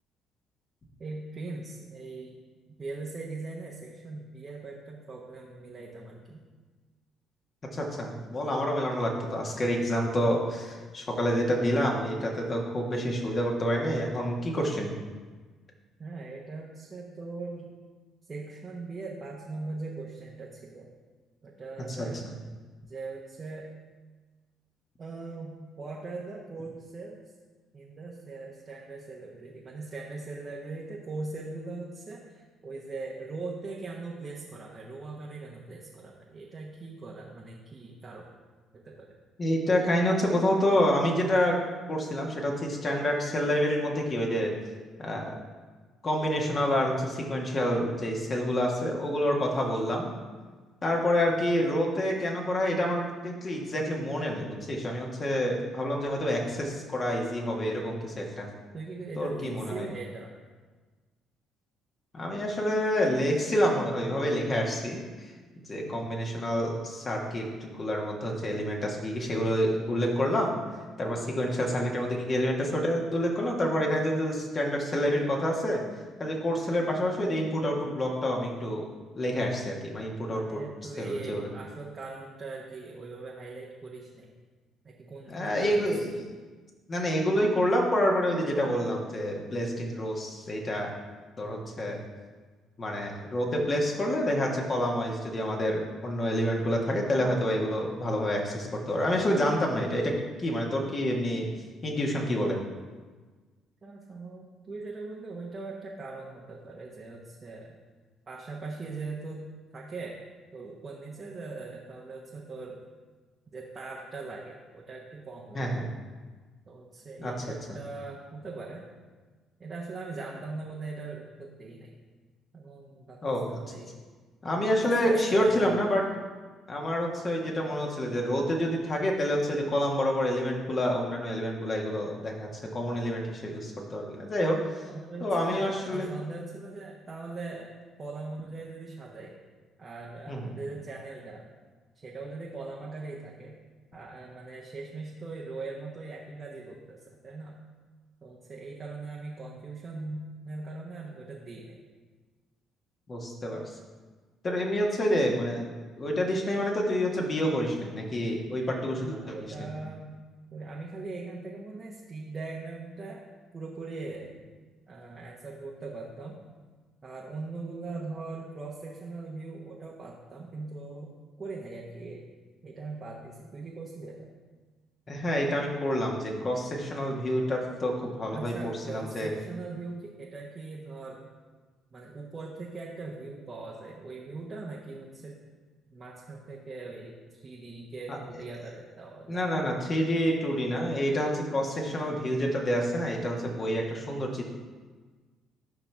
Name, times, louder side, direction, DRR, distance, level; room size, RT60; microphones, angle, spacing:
voice 1, 1.0-2.4 2.8-6.4 16.0-17.7 18.3-20.9 21.4-22.3 22.9-23.7 25.0-27.2 27.7-38.3 38.7-39.1 58.7-60.3 80.3-84.3 84.8-86.1 103.8-107.7 108.3-109.5 109.7-110.2 110.5-112.8 113.5-115.9 116.7-118.8 119.6-122.0 122.5-124.0 124.8-125.8 134.9-137.7 138.0-139.3 139.8-141.5 142.0-143.5 143.9-147.6 148.2-151.8 158.9-160.2 160.5-163.3 163.5-164.3 164.9-166.4 167.0-172.3 172.6-174.3 178.3-181.2 181.9-185.3 185.9-189.5, right 3 dB, 40° right, -3 dB, 1.1 m, -40 dB
voice 2, 7.7-14.9 22.0-22.3 39.4-41.6 41.9-44.5 45.0-45.3 46.0-50.1 50.8-58.5 59.2-59.9 62.1-65.0 65.7-70.5 71.0-75.8 76.2-78.9 79.1-80.6 81.0-81.5 85.3-86.3 86.9-90.9 91.4-92.0 92.8-101.5 101.8-102.6 115.5-115.9 117.2-117.3 123.2-123.4 124.4-126.1 126.7-134.6 135.2-136.1 140.3-140.5 153.1-153.6 154.4-155.7 156.0-159.7 175.1-179.3 189.3-194.4, equal, 40° left, 0 dB, 1.7 m, -28 dB
9.6 x 5.8 x 3.5 m, 1.4 s
hypercardioid pair, 50°, 0 cm